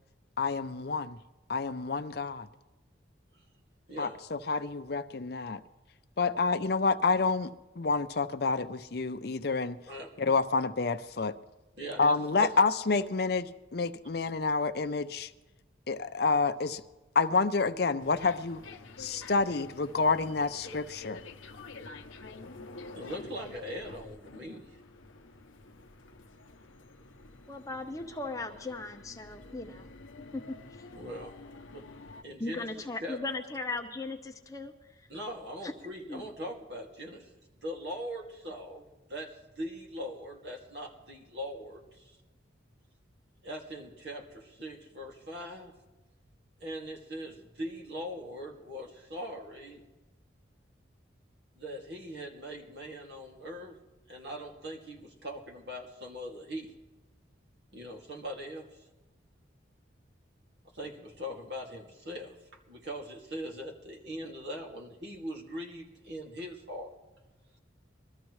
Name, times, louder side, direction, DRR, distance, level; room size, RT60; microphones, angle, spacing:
voice 1, 0.4-1.2 1.5-2.5 4.0-5.6 6.2-9.8 10.2-11.4 12.0-15.3 15.9-16.8 17.2-18.6 19.0-21.2, left 4 dB, 55° left, 10 dB, 0.6 m, -28 dB
voice 2, 11.8-12.5 22.9-24.7 31.0-31.3 31.7-31.9 32.2-33.2 35.1-38.8 39.1-42.2 43.4-45.7 46.6-49.8 51.6-53.8 54.1-56.7 57.7-58.7 60.7-62.3 62.7-66.9, equal, 60° right, -1 dB, 2.4 m, -41 dB
sound 1, 18.0-32.2, left 3 dB, 85° left, 0.9 m, -49 dB
voice 3, 27.5-29.9 30.3-30.6 32.4-34.7 35.6-35.7 36.0-36.3, left 3 dB, 15° left, 4 dB, 0.7 m, -37 dB
22.5 x 13.0 x 3.2 m, 1.1 s
head